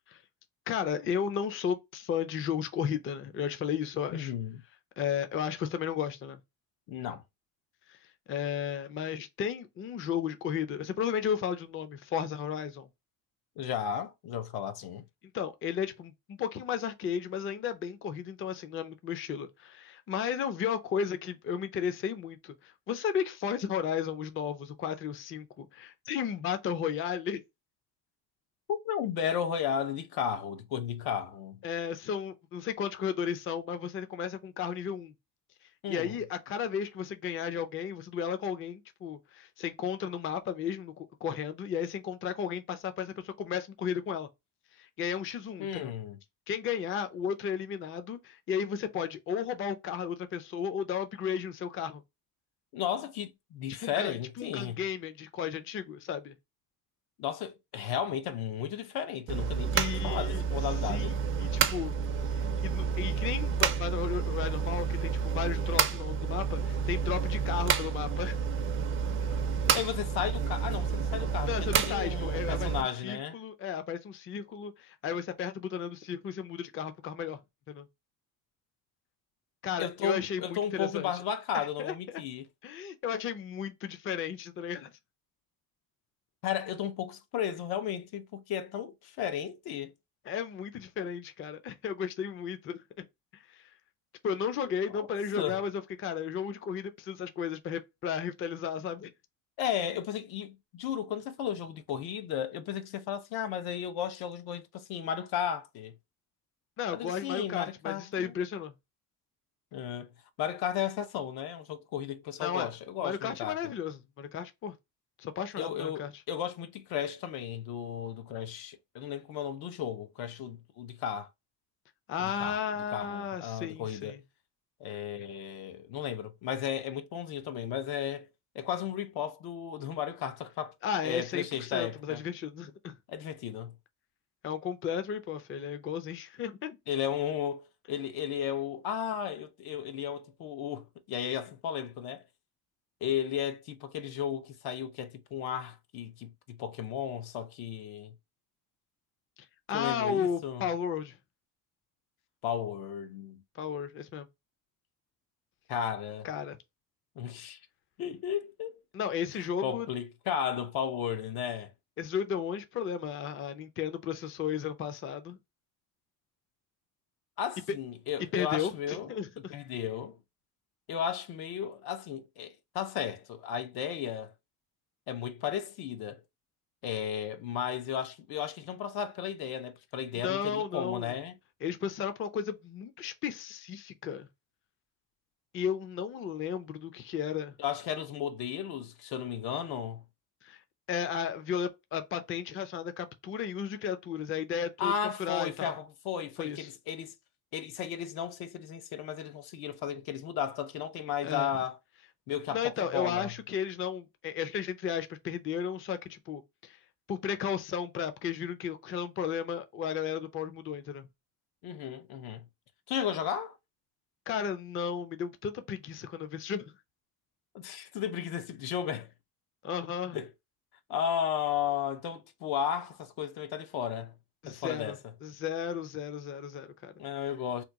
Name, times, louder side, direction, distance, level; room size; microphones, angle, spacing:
voice 1, 0.7-4.3 5.0-6.4 7.9-8.0 8.3-12.9 15.3-27.4 31.6-35.1 35.9-44.3 44.7-45.9 46.5-52.0 53.8-56.4 59.7-60.4 60.8-62.0 62.3-68.4 71.4-77.4 77.7-77.9 79.6-81.2 81.5-82.2 82.6-84.9 90.3-92.8 93.5-93.7 94.2-99.1 106.8-108.7 112.4-112.7 113.0-114.7 115.2-116.1 122.1-124.2 130.8-133.0 134.4-136.8 149.7-151.2 153.6-154.3 156.2-156.6 158.9-159.9 162.0-165.4 167.7-167.8 168.3-169.3 180.2-181.1 181.6-184.3 185.5-187.5 190.4-190.6 190.9-194.9 195.2-195.7 196.4-196.7 201.2-201.5 202.5-206.8 207.1-211.1 214.3-216.7 219.6-220.2 224.4-226.9, left 8 dB, 35° left, 0.4 m, -34 dB
voice 2, 4.1-4.6 6.9-7.2 13.6-15.0 28.7-31.6 35.8-36.2 45.6-46.2 52.7-54.8 57.2-61.2 69.7-73.4 79.8-82.5 86.4-89.9 95.0-95.1 95.4-95.6 99.6-105.9 106.9-108.3 109.7-110.1 110.4-113.6 115.6-121.3 122.2-122.6 122.9-124.2 124.8-128.3 128.5-130.7 131.0-132.2 133.1-133.7 136.9-142.2 143.0-148.1 149.7-150.7 152.4-153.4 155.7-156.3 157.2-157.6 158.0-158.8 159.3-161.7 167.4-169.1 169.5-170.2 170.9-174.3 175.1-176.2 176.8-181.3 187.6-190.0 194.8-197.1 197.5-201.8 202.3-203.3 211.6-212.4 212.9-213.6 217.5-219.1 220.1-220.3 220.9-224.1 224.5-225.0 227.0-227.6, left 9 dB, 80° left, 0.6 m, -34 dB
sound 1, 59.3-72.8, right 6 dB, 35° right, 0.4 m, -30 dB
2.9 x 2.1 x 3.5 m
cardioid pair, 135°, 36 cm